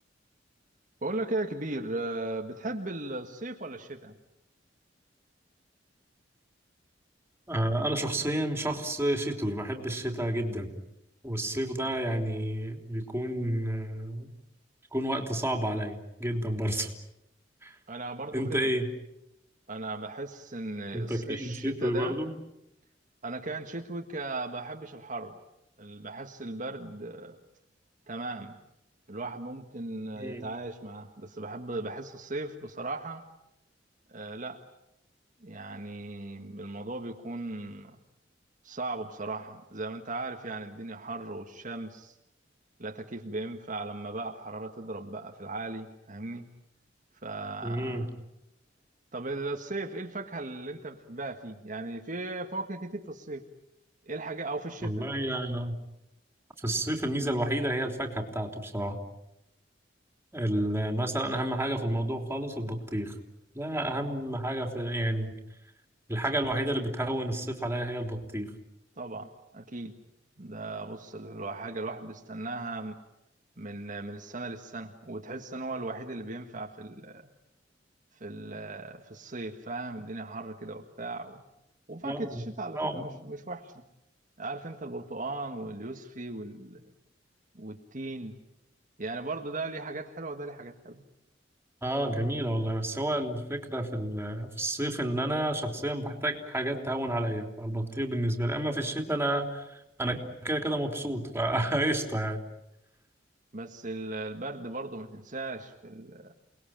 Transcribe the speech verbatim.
بقول لك ايه يا كبير، آه، بتحب الصيف ولا الشتاء؟ آه، أنا شخصيا شخص شتوي، بحب الشتاء جدا. والصيف ده يعني بيكون آه، بيكون وقت صعب عليا جدا برضه. انا برضو أنت كده. إيه؟ انا بحس ان أنت الس- أكيد الشتاء شتوي ده. برضه؟ انا كان شتوي ك بحبش الحر. ال- بحس البرد آه، تمام. الواحد ممكن مم. يتعايش معاه، بس بحب بحس الصيف بصراحة. آه، لا، يعني الموضوع بيكون صعب بصراحة، زي ما انت عارف، يعني الدنيا حر والشمس. لا تكييف بينفع لما بقى الحرارة تضرب بقى في العالي، فاهمني؟ ف مم. طب الصيف ايه الفاكهة اللي انت بتحبها فيه؟ يعني في فواكه كتير في الصيف. ايه الحاجة او في الشتاء؟ والله يعني في الصيف الميزة الوحيدة هي الفاكهة بتاعته بصراحة. ال- مثلا أهم حاجة في الموضوع خالص البطيخ. ده أهم حاجة في يعني الحاجة الوحيدة اللي بتهون الصيف عليا هي البطيخ. طبعا اكيد. ده بص، الحاجة الواحد بيستناها من من السنة للسنة، وتحس ان هو الوحيد اللي بينفع في ال في ال في الصيف، فاهم؟ الدنيا حر كده وبتاع. وفاكهة اه الشتاء على فكرة مش اه. مش وحشة. عارف انت البرتقال واليوسفي وال والتين، يعني برضو ده ليه حاجات حلوة وده ليه حاجات حلوة. اه جميلة والله، بس هو الفكرة في ال- في الصيف إن أنا شخصيا بحتاج حاجات تهون عليا، فالبطيخ بالنسبة لي. أما في الشتاء أنا أنا كده كده مبسوط فقشطة يعني. بس ال- البرد برضو ما تنساش،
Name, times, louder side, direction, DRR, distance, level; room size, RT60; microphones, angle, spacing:
voice 1, 1.0-4.2 17.9-18.7 19.7-22.2 23.2-25.3 25.8-27.4 28.1-28.6 29.1-33.3 34.1-34.6 35.4-38.0 38.6-42.2 42.8-46.5 47.2-48.1 49.1-53.4 54.1-55.1 69.0-70.0 70.4-73.0 73.6-77.3 78.2-81.4 81.9-83.8 84.4-86.9 87.5-88.4 89.0-91.0 103.5-106.3, right 2 dB, 45° right, 2 dB, 1.7 m, -37 dB
voice 2, 7.5-10.7 11.2-14.3 14.9-16.9 17.6-17.8 18.3-18.9 20.9-22.3 30.1-30.5 47.6-48.1 54.8-55.7 56.6-59.0 60.3-63.1 63.5-65.3 66.1-68.5 82.0-82.4 82.8-83.0 91.8-102.4, right 1 dB, 15° right, 3 dB, 3.5 m, -30 dB
29.0 x 20.5 x 9.0 m, 0.86 s
head